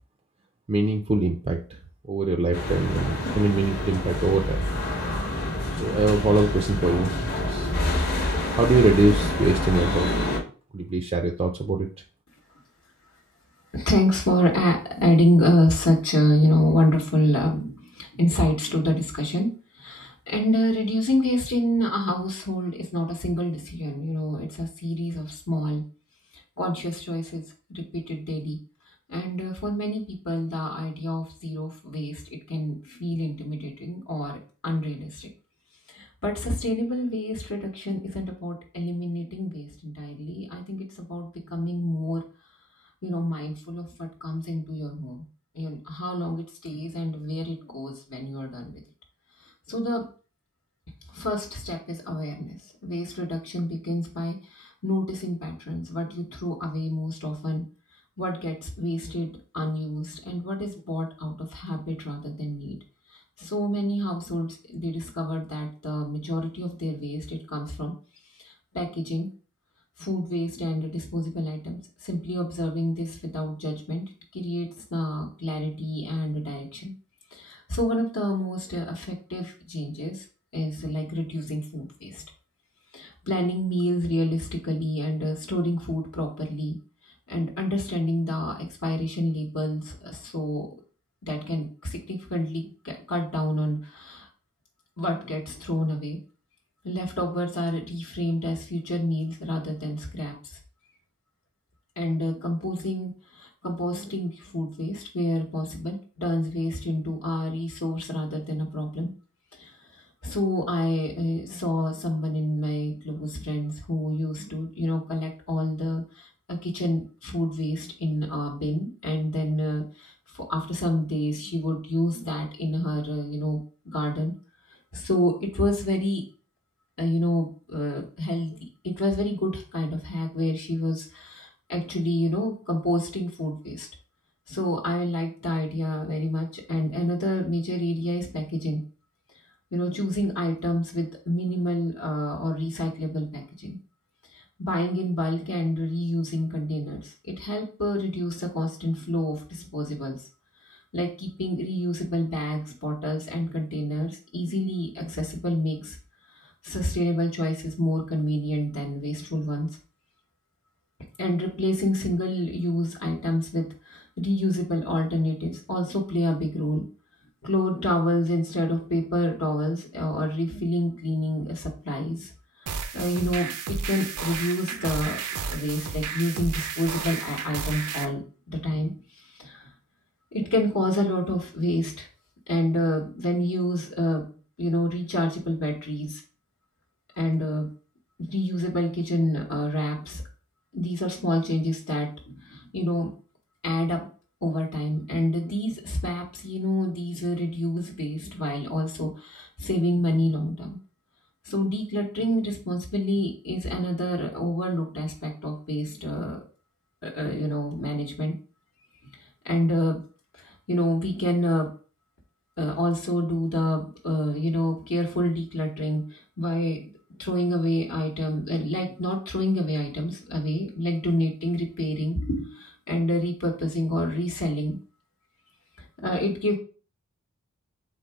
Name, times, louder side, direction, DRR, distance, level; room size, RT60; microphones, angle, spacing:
voice 1, 0.7-1.6 2.1-4.6 5.8-7.7 8.6-10.3 10.7-11.9, right 2 dB, 25° right, 3 dB, 0.3 m, -23 dB
sound 1, 2.5-10.4, left 1 dB, 45° left, 0.9 m, -27 dB
voice 2, 13.7-19.5 19.7-25.8 26.6-27.4 27.7-28.6 29.1-32.2 32.5-34.4 34.6-35.3 35.9-42.2 43.0-45.2 45.5-48.8 49.7-50.0 51.1-52.6 52.8-57.6 58.2-62.7 63.4-67.9 68.4-69.3 70.0-74.0 74.3-76.9 77.3-80.2 80.5-82.2 82.9-86.8 87.3-90.7 91.2-92.7 93.1-94.3 95.0-96.2 96.8-100.3 102.0-109.1 109.6-109.7 110.2-123.6 123.8-124.3 124.9-126.2 127.0-128.6 128.8-133.9 134.5-138.8 139.7-143.8 144.3-150.2 150.9-156.0 156.6-159.7 161.2-166.8 167.4-172.3 172.9-175.2 175.5-178.2 178.5-178.9 179.4-179.7 180.3-182.1 182.5-184.2 184.6-186.2 187.2-187.7 188.2-190.2 190.7-193.1 193.6-194.1 194.4-200.8 201.4-206.4 207.0-208.3 209.4-210.0 210.4-211.7 212.6-216.8 217.2-224.8 226.0-226.5, left 1 dB, 70° left, 0 dB, 0.9 m, -27 dB
sound 2, 172.7-178.0, right 6 dB, 80° right, 0.5 m, -32 dB
3.9 x 3.7 x 3.3 m, 0.38 s
head